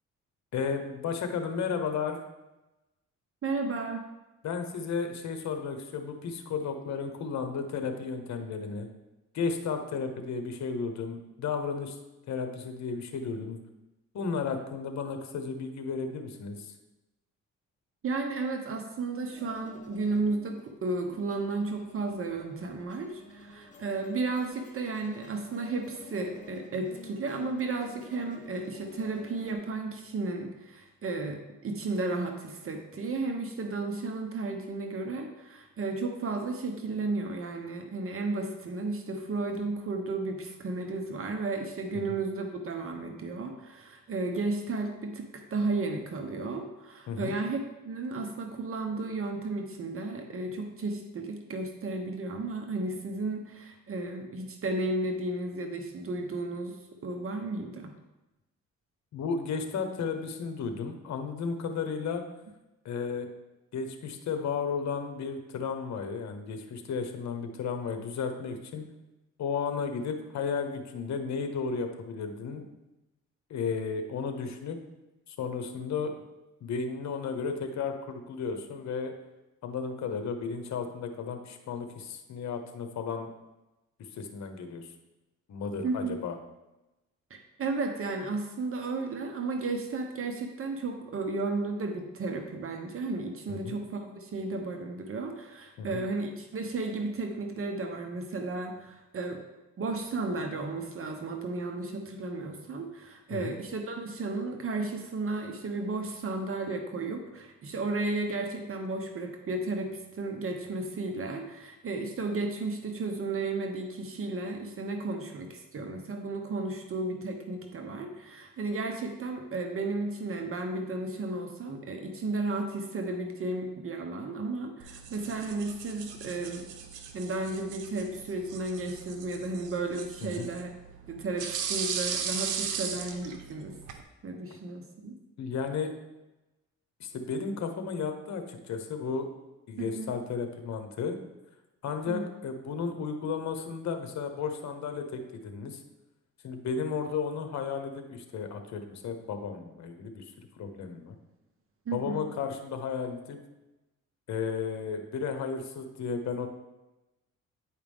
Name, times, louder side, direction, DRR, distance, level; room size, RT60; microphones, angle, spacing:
voice 1, 0.5-2.2 4.4-8.9 9.3-12.0 12.3-13.6 14.1-16.7 47.1-47.3 59.1-62.2 62.8-63.3 63.7-68.8 69.4-72.6 73.5-74.8 75.3-76.2 76.6-79.1 79.6-83.3 84.1-84.9 85.5-86.3 93.5-93.8 95.8-96.0 103.3-103.5 130.2-130.5 135.4-135.9 137.0-139.3 139.7-141.2 141.8-145.8 146.4-150.2 150.6-151.1 151.9-153.4 154.3-156.5, left 5 dB, 65° left, 6 dB, 1.1 m, -33 dB
voice 2, 3.4-4.0 18.0-57.9 85.8-86.2 87.3-99.4 99.8-126.6 127.1-130.7 131.1-133.8 134.2-135.2 139.8-140.1 142.1-142.3 151.9-152.2, right 3 dB, 45° right, 4 dB, 1.0 m, -33 dB
sound 1, 19.3-29.5, left 4 dB, 25° left, 1.1 m, -51 dB
sound 2, 124.8-134.0, right 7 dB, 85° right, 0.8 m, -37 dB
9.1 x 4.9 x 3.5 m, 1.0 s
cardioid pair, 90°, 30 cm